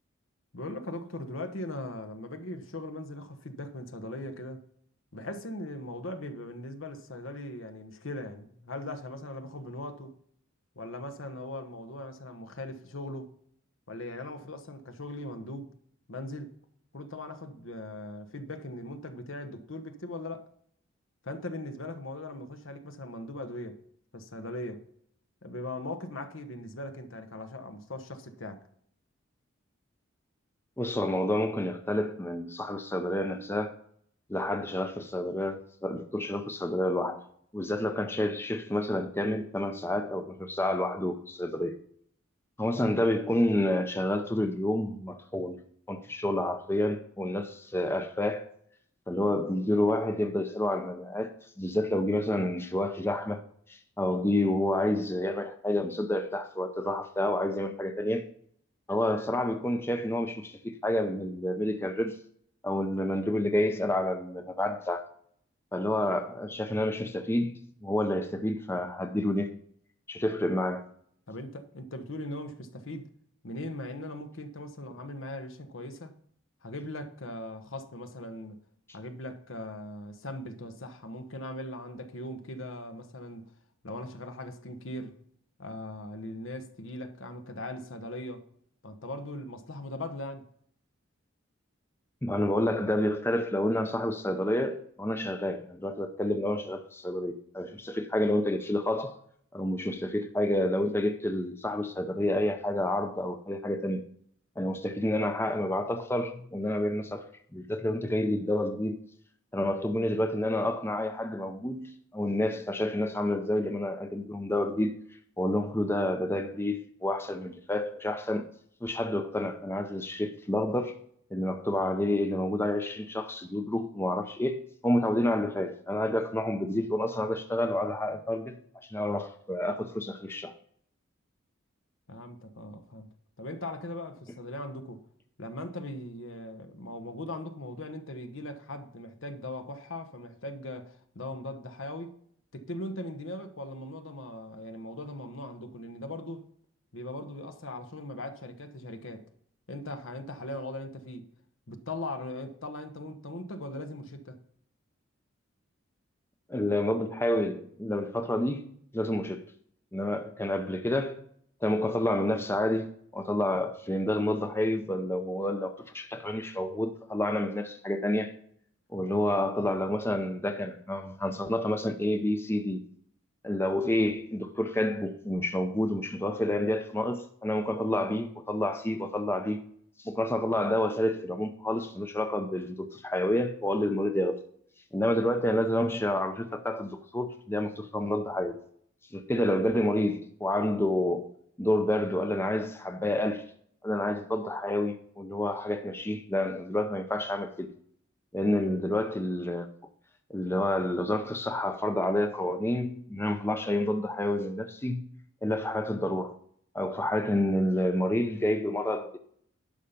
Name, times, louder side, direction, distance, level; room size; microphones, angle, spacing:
voice 1, 0.5-4.6 5.1-10.1 10.8-13.3 13.9-15.7 16.1-16.5 16.9-20.4 21.2-23.8 24.1-24.8 25.4-28.6 71.3-73.1 73.4-76.1 76.6-78.6 78.9-83.5 83.8-85.1 85.6-88.4 88.8-90.4 132.1-133.1 133.4-135.0 135.4-142.1 142.5-146.4 146.9-149.2 149.7-151.3 151.7-154.4, left 1 dB, 70° left, 1.1 m, -39 dB
voice 2, 30.8-33.7 34.3-37.2 37.5-41.8 42.6-45.6 45.9-48.5 49.1-53.4 53.7-58.3 58.9-62.2 62.6-65.1 65.7-69.6 70.1-70.9 92.2-99.2 99.5-104.0 104.6-109.0 109.5-115.0 115.4-118.5 118.8-121.0 121.3-130.5 156.5-159.5 159.9-161.2 161.6-168.3 168.9-172.8 173.4-179.6 180.0-184.4 184.9-188.6 189.1-191.3 191.6-193.5 193.8-197.7 198.3-199.7 200.3-205.0 205.4-206.4 206.7-209.2, left 1 dB, 10° left, 0.6 m, -29 dB
11.0 x 5.6 x 5.1 m
head